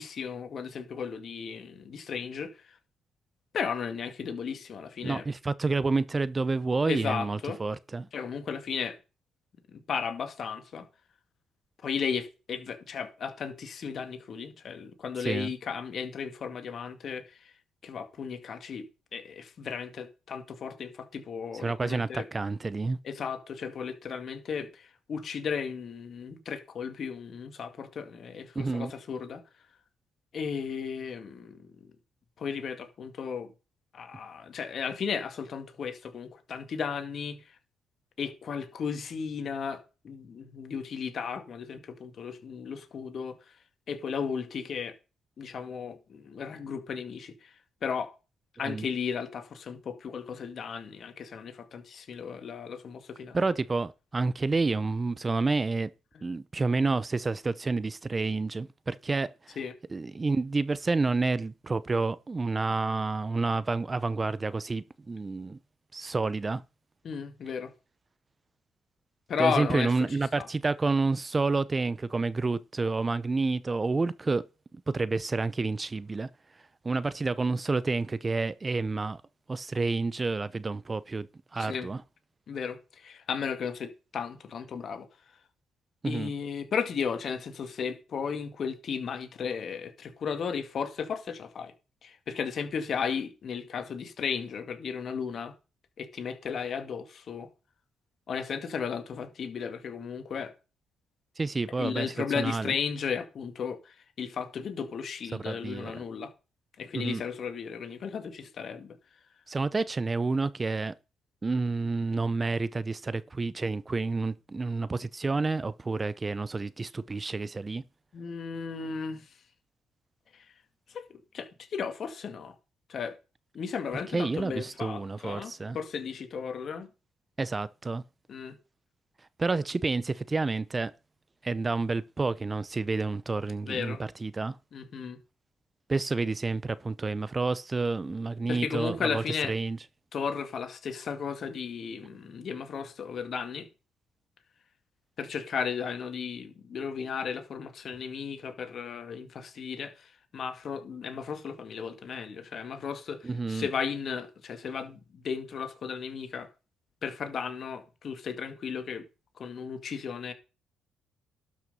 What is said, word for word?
guardo ad esempio quello di, di Strange, però non è neanche debolissimo alla fine. No, il fatto che la puoi mettere dove vuoi esatto. è molto forte. Cioè comunque alla fine para abbastanza. Poi lei è, è, cioè, ha tantissimi danni crudi, cioè quando sì. lei cambia, entra in forma diamante, che va a pugni e calci, è, è veramente tanto forte, infatti può... Sembra quasi un attaccante lì. Esatto, cioè può letteralmente uccidere in tre colpi un support, è questa mm-hmm. cosa assurda. E poi ripeto appunto, ha, cioè alla fine ha soltanto questo, comunque tanti danni e qualcosina di utilità, come ad esempio appunto lo, lo scudo e poi la ulti che diciamo raggruppa i nemici, però anche mm. lì in realtà forse è un po' più qualcosa di danni, anche se non ne fa tantissimi lo, la, la sua mossa finale. Però tipo anche lei è un, secondo me è più o meno la stessa situazione di Strange, perché sì. in, di per sé non è proprio una, una avanguardia così mh, solida. Mm, vero. Però per esempio in un, una partita con un solo tank come Groot o Magneto o Hulk potrebbe essere anche vincibile. Una partita con un solo tank che è Emma o Strange la vedo un po' più ardua. Sì, vero, a meno che non sei tanto tanto bravo. Mm-hmm. E... però ti dirò, cioè nel senso, se poi in quel team hai tre, tre curatori forse forse ce la fai, perché ad esempio se hai nel caso di Strange per dire una Luna e ti mette la E addosso, onestamente sarebbe tanto fattibile, perché comunque sì, sì, poi il, il problema di Strange è appunto il fatto che dopo lo shield lui non ha nulla e quindi mm-hmm. gli serve sopravvivere, quindi in quel caso ci starebbe. Secondo te ce n'è uno che mm, non merita di stare qui, cioè in, qui, in, un, in una posizione, oppure che non so, ti, ti stupisce che sia lì? Mm. Cioè, ti dirò, forse no, cioè mi sembra veramente tanto ben fatto. Perché io l'ho visto fatto, uno forse eh? Forse dici Thor. Esatto. Mm. Però se ci pensi effettivamente è da un bel po' che non si vede un Thor in, in partita. Mm-hmm. Spesso vedi sempre appunto Emma Frost, Magneto, a volte Strange. Thor fa la stessa cosa di, di Emma Frost over danni, per cercare dai, no, di rovinare la formazione nemica, per uh, infastidire. Ma Fro- Emma Frost lo fa mille volte meglio. Cioè Emma Frost mm-hmm. se va in, cioè se va dentro la squadra nemica per far danno, tu stai tranquillo che con un'uccisione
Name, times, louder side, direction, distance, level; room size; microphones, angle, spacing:
voice 1, 0.0-2.8 3.5-5.2 6.9-7.6 8.1-9.0 9.7-10.9 11.8-17.5 17.8-18.9 19.1-22.3 23.0-29.4 30.3-31.9 32.4-33.5 33.9-37.6 38.2-43.5 43.9-44.9 45.4-47.5 47.8-48.1 48.6-53.4 59.6-59.7 67.0-67.7 69.3-70.5 81.6-81.9 82.5-85.1 86.0-91.7 92.0-95.5 96.0-97.5 98.3-100.5 101.8-106.3 106.8-109.0 118.1-119.3 120.3-120.5 120.9-122.6 122.9-123.2 123.5-126.9 128.3-128.6 133.7-134.0 134.7-135.2 138.5-139.5 140.1-143.7 145.2-156.5 157.0-159.0 159.4-160.3, left 6 dB, 55° left, 2.0 m, -35 dB
voice 2, 5.0-8.1 15.2-15.5 21.5-23.0 28.6-28.9 48.6-48.9 53.3-55.9 56.2-59.6 59.9-65.6 65.9-66.6 69.4-74.4 74.7-76.3 76.8-79.2 79.5-81.3 81.5-82.0 86.0-86.3 101.4-102.7 105.3-105.9 106.9-107.2 109.5-110.9 111.4-117.8 124.1-125.8 127.4-128.0 129.4-130.9 131.4-134.6 135.9-139.8 153.2-153.7, right 3 dB, 25° right, 0.6 m, -29 dB
12.0 x 5.9 x 5.4 m
cardioid pair, 90°, 0 cm